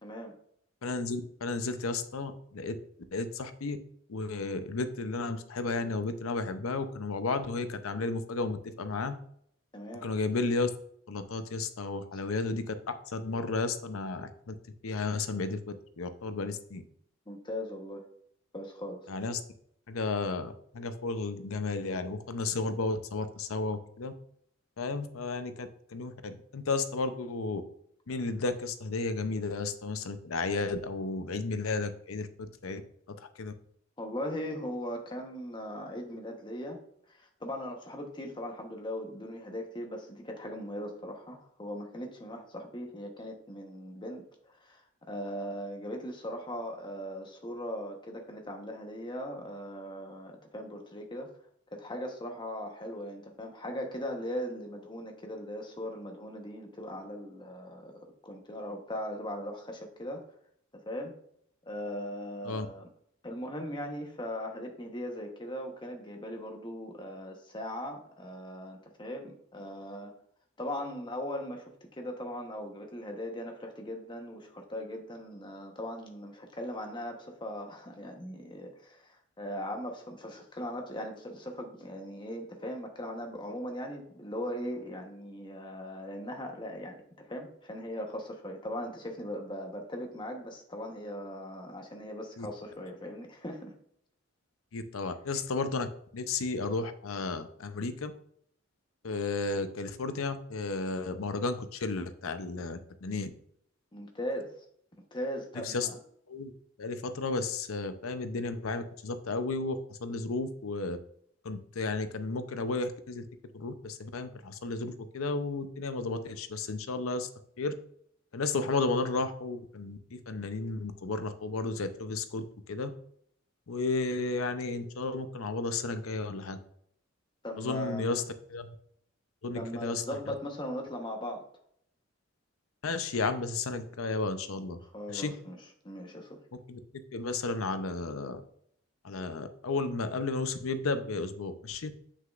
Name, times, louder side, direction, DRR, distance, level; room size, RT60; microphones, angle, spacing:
voice 1, 0.0-0.3 9.7-10.1 17.3-18.0 18.5-19.1 34.0-36.8 37.1-51.3 51.7-60.2 60.9-61.2 61.6-62.9 63.2-70.1 70.6-93.7 103.9-104.6 105.1-106.0 127.4-128.2 129.5-131.4 134.8-135.6 135.8-136.4, equal, 25° left, 3 dB, 1.0 m, -39 dB
voice 2, 0.8-2.8 3.1-3.8 4.1-9.2 10.0-10.7 11.1-12.8 13.1-14.5 14.8-15.6 16.0-16.8 19.1-19.4 19.9-24.1 24.8-27.6 28.1-32.8 33.1-33.5 62.5-62.7 92.4-92.5 94.7-95.9 96.1-98.1 99.0-103.3 105.6-105.9 106.3-106.5 106.8-111.0 111.4-113.2 113.5-117.3 117.6-117.7 118.3-122.9 123.7-126.6 127.6-128.2 128.5-128.8 129.4-130.0 132.8-134.8 135.1-135.3 136.7-136.8 137.1-138.4 139.0-141.9, left 3 dB, 90° left, 10 dB, 0.6 m, -33 dB
7.7 x 6.2 x 2.5 m, 0.67 s
head